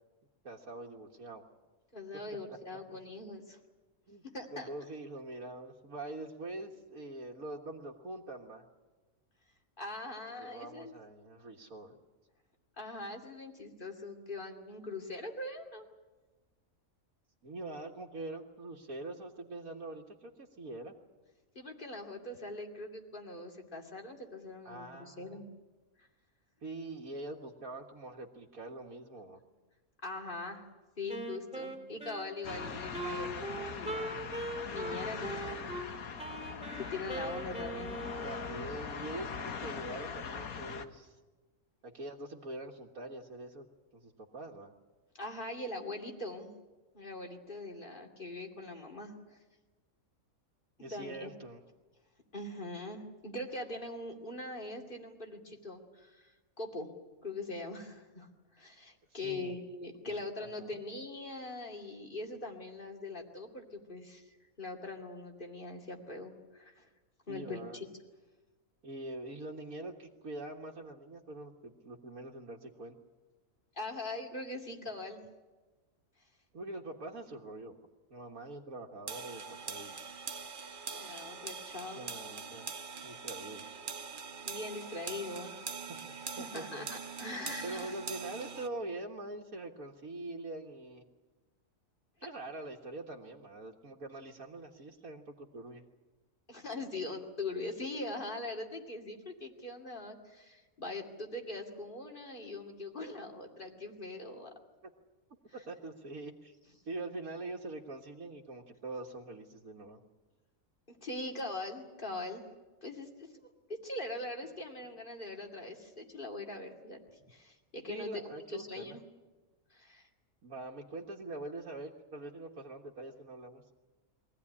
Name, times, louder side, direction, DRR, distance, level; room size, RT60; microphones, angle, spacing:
voice 1, 0.4-1.4 2.5-2.6 4.1-4.2 4.5-8.6 10.4-12.0 17.4-20.9 24.7-25.4 26.6-29.4 38.2-41.2 41.8-43.7 43.9-44.7 50.8-51.6 59.1-59.5 60.1-60.2 60.6-60.8 67.3-67.8 68.8-73.0 76.5-77.8 78.1-79.9 81.9-82.7 83.0-83.7 86.4-86.9 87.2-91.0 92.2-95.8 105.5-106.5 106.9-110.0 117.9-119.0 120.4-123.6, right 2 dB, 75° right, -1 dB, 2.0 m, -44 dB
voice 2, 1.9-3.6 4.3-4.7 9.8-10.9 12.8-15.9 21.5-25.5 30.0-30.6 31.0-34.2 34.7-35.7 36.8-38.0 45.1-46.5 46.9-49.4 50.9-51.3 52.3-56.3 56.6-56.9 57.2-58.3 58.5-66.9 67.3-67.9 73.8-75.3 80.9-82.1 84.4-85.6 86.4-87.9 96.5-104.5 110.9-112.5 112.8-117.0 117.3-118.2 118.5-119.0 119.7-120.1, left 2 dB, 35° left, 2 dB, 2.7 m, -42 dB
Wind instrument woodwind instrument, 31.1-35.9 36.2-38.8, right 1 dB, 5° right, 2.6 m, -40 dB
sound 1, 32.4-40.8, left 6 dB, 85° left, 1.6 m, -41 dB
sound 2, 79.1-88.7, right 5 dB, 40° right, 1.0 m, -43 dB
23.5 x 16.0 x 9.8 m, 1.2 s
omnidirectional pair, 1.5 m